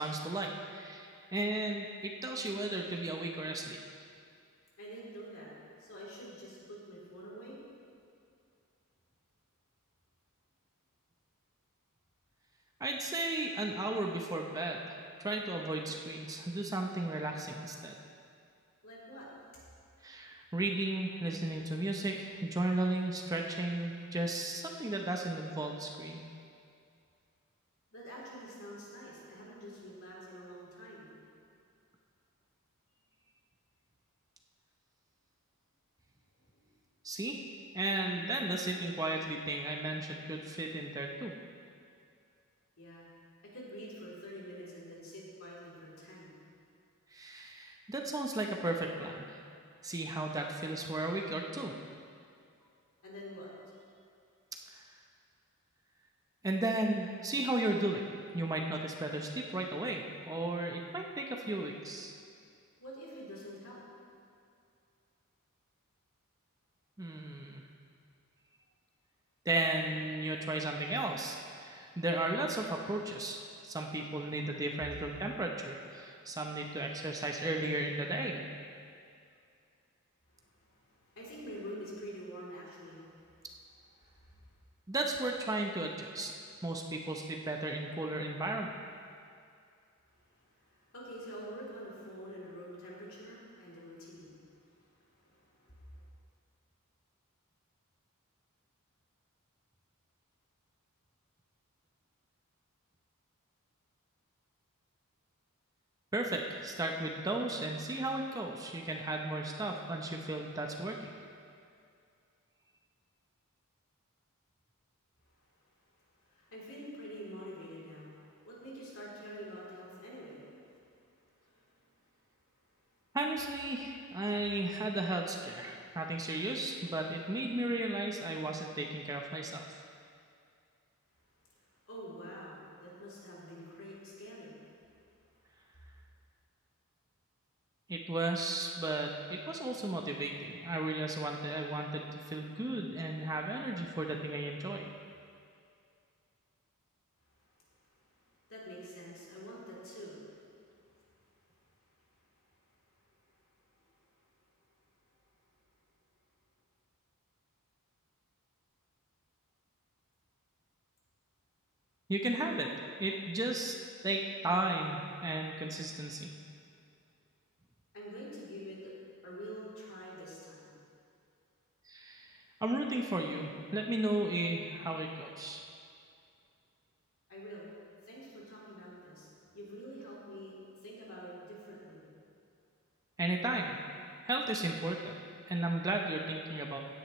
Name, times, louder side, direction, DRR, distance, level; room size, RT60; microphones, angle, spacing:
voice 1, 0.0-3.8 12.8-17.9 20.0-26.3 37.0-37.4 37.7-41.3 47.1-49.4 49.8-51.7 56.4-58.1 58.3-62.1 67.0-67.6 69.4-78.4 84.9-86.3 86.6-88.7 106.1-111.1 123.1-129.8 137.9-144.9 162.1-163.7 164.0-166.3 171.9-175.7 183.2-183.8 184.2-185.2 185.5-186.8, right 2 dB, 15° right, 2 dB, 0.7 m, -35 dB
voice 2, 4.8-5.5 5.8-7.6 18.8-19.3 27.9-31.2 36.5-36.6 42.8-43.1 43.5-46.3 52.6-52.7 53.0-53.8 62.8-63.8 80.3-83.1 83.3-83.4 83.7-84.5 90.1-96.0 116.2-120.9 121.4-121.7 131.5-134.6 148.5-150.7 151.0-151.2 153.7-153.8 167.9-168.9 169.2-170.7 177.3-177.7 178.0-179.3 179.5-180.5 180.8-182.1, equal, 65° left, -6 dB, 3.2 m, -47 dB
16.5 x 9.9 x 3.1 m, 2.4 s
head